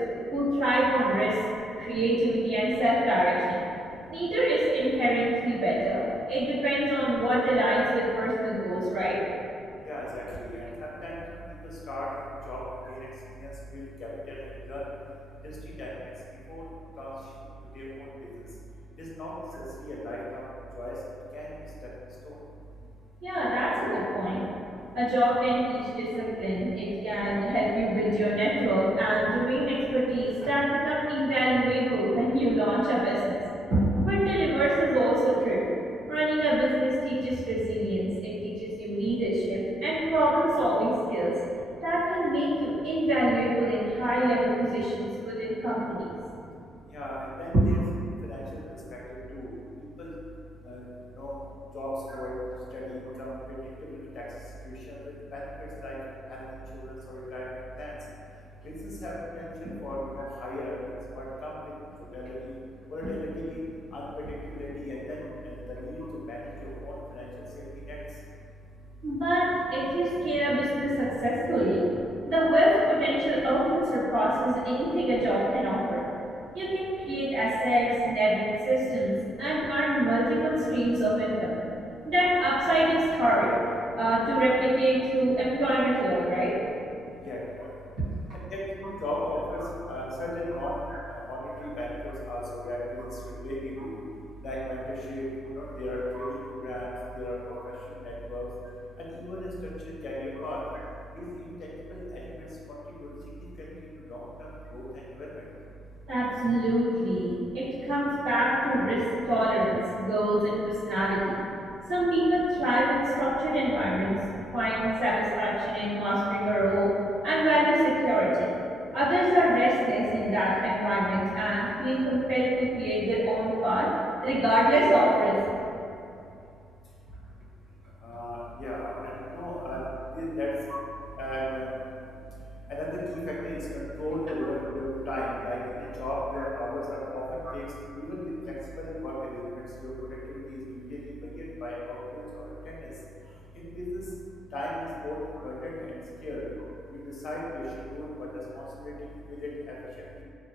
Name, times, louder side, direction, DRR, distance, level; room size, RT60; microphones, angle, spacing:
voice 1, 0.3-1.4 1.8-3.7 4.1-9.2 23.2-24.4 24.9-33.4 33.7-35.7 36.1-41.3 41.8-46.1 69.0-71.9 72.2-76.0 76.5-81.6 82.0-83.5 83.9-86.6 90.9-91.0 106.1-111.4 111.9-114.2 114.5-116.9 117.2-118.5 118.9-123.9 124.2-125.4, right 1 dB, 85° right, -12 dB, 1.4 m, -25 dB
voice 2, 9.9-10.6 11.0-11.1 11.9-12.1 12.5-12.6 12.9-13.0 13.4-14.4 14.7-14.8 15.8-15.9 16.5-16.6 17.0-17.1 17.7-17.8 19.2-19.3 19.6-20.4 20.7-20.9 21.3-21.5 46.9-47.8 48.3-48.6 49.3-49.5 50.0-50.1 50.7-50.8 51.2-51.3 51.7-52.3 52.7-53.3 54.9-55.0 55.3-55.4 55.8-55.9 56.3-56.4 56.7-57.4 57.8-57.9 58.8-60.7 61.2-61.5 62.1-62.5 62.9-63.5 63.9-64.1 64.5-65.2 65.4-65.6 65.8-66.0 66.3-67.2 67.9-68.0 87.3-87.4 88.5-89.6 89.8-90.7 91.1-92.8 93.4-94.0 94.4-94.8 95.1-95.2 95.6-96.9 97.1-97.3 98.0-98.4 99.0-99.5 100.0-100.6 101.1-101.2 101.9-102.2 104.1-104.2 104.7-104.8 105.2-105.3 128.0-129.8 130.1-130.5 131.2-131.7 132.7-133.2 133.4-137.2 137.5-137.6 138.0-138.2 138.8-139.4 139.8-139.9 140.3-142.2 143.6-144.0 144.5-145.2 145.4-145.7 146.2-146.4 147.2-148.1 148.5-148.9 149.7-149.8, left 1 dB, 60° left, -5 dB, 0.7 m, -35 dB
2.7 x 2.4 x 2.8 m, 2.5 s
cardioid pair, 90°, 0 cm